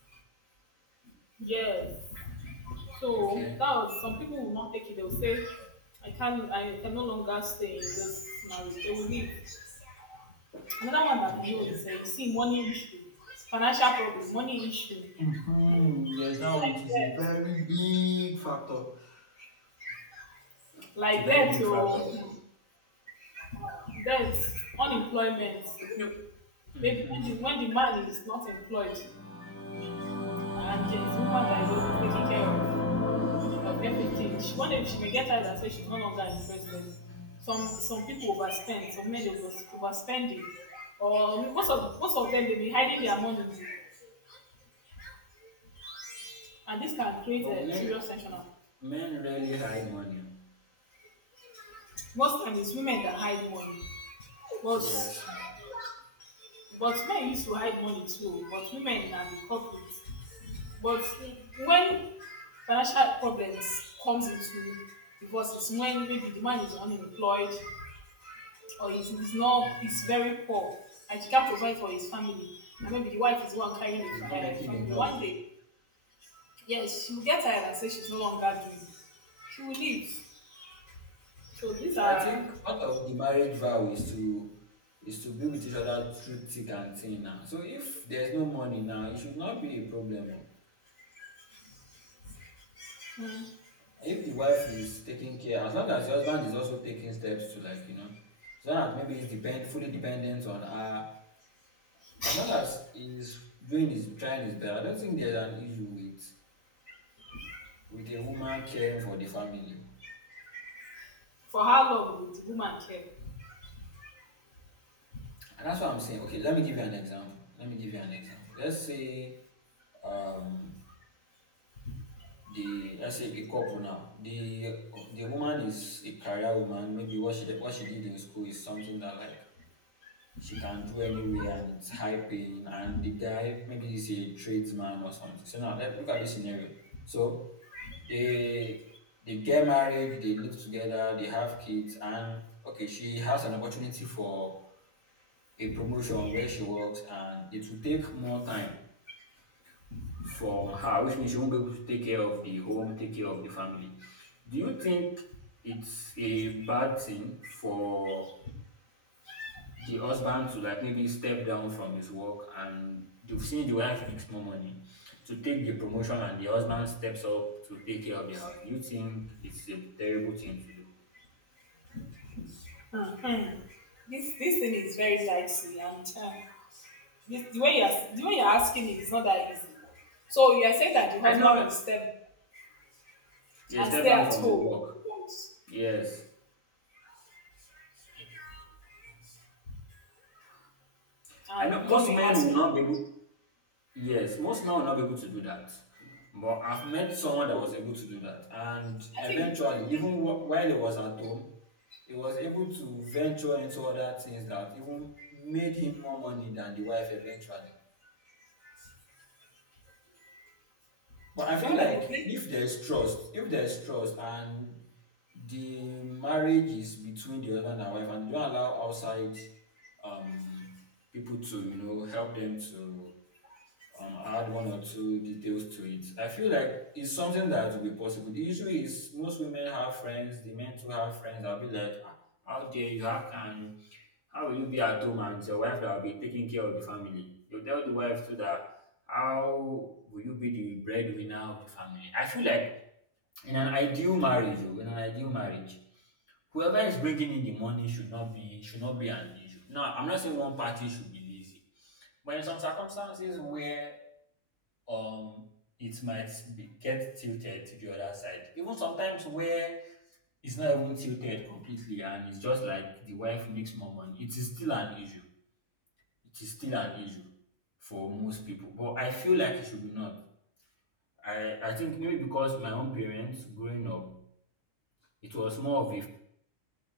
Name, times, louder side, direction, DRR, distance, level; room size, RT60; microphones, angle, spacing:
voice 1, 1.4-5.7 6.0-10.2 10.7-15.1 15.7-17.1 19.4-19.5 19.8-20.4 21.0-22.4 23.2-25.9 26.7-29.1 29.4-33.0 33.4-37.0 37.4-44.4 45.0-45.2 45.4-48.4 49.4-49.8 51.0-51.1 51.4-55.9 56.2-75.3 76.3-79.1 79.4-81.0 81.4-82.4 85.7-86.0 91.2-92.5 92.8-93.5 98.4-98.5 102.0-102.5 106.9-107.7 108.4-108.9 110.0-111.1 111.5-113.7 114.0-114.1 115.1-115.2 118.3-118.4 122.1-122.3 122.6-122.8 128.8-128.9 130.0-130.1 130.5-131.5 137.7-138.4 146.2-146.4 149.9-150.4 157.4-157.5 158.1-158.2 159.3-159.9 163.3-163.4 171.9-173.8 174.1-182.0 182.5-182.7 183.8-184.6 185.0-185.5 187.0-187.4 187.7-189.1 190.5-190.6 191.5-192.4 193.9-194.1 196.0-196.2 196.7-197.0 197.5-197.6 199.1-199.5 205.2-205.3 208.6-208.9 210.2-210.4 211.6-212.2 215.8-215.9 220.3-220.4 223.5-223.6, left 1 dB, 80° left, -2 dB, 5.2 m, -32 dB
voice 2, 3.2-3.6 10.5-10.7 11.3-11.8 15.2-19.2 20.7-22.3 25.8-26.2 26.7-27.4 47.4-48.0 48.8-50.6 54.8-55.6 69.6-70.0 74.1-75.1 82.0-84.6 85.0-90.5 94.0-98.2 98.6-101.2 102.2-106.3 107.9-110.0 115.4-119.4 119.9-120.9 122.5-129.4 130.4-136.7 137.1-137.5 138.0-138.8 139.2-144.6 145.6-148.8 150.2-155.2 155.6-158.3 159.8-170.9 181.2-181.7 183.7-184.9 185.7-186.2 191.3-193.1 193.9-201.5 202.1-207.7 211.3-214.8 215.3-219.5 220.0-220.9 221.1-223.2 223.9-232.2 232.5-234.0 234.3-238.7 239.1-242.8 243.4-245.9 246.5-251.6 252.2-254.0 254.9-255.5 255.8-260.0 260.4-265.3 266.3-267.4 267.8-270.3 271.2-274.3 275.2-276.1, left 1 dB, 65° left, -1 dB, 3.3 m, -33 dB
Singing / Musical instrument, 28.9-38.6, left 2 dB, 10° left, 1.1 m, -33 dB
18.5 x 13.5 x 4.1 m, 0.68 s
omnidirectional pair, 1.3 m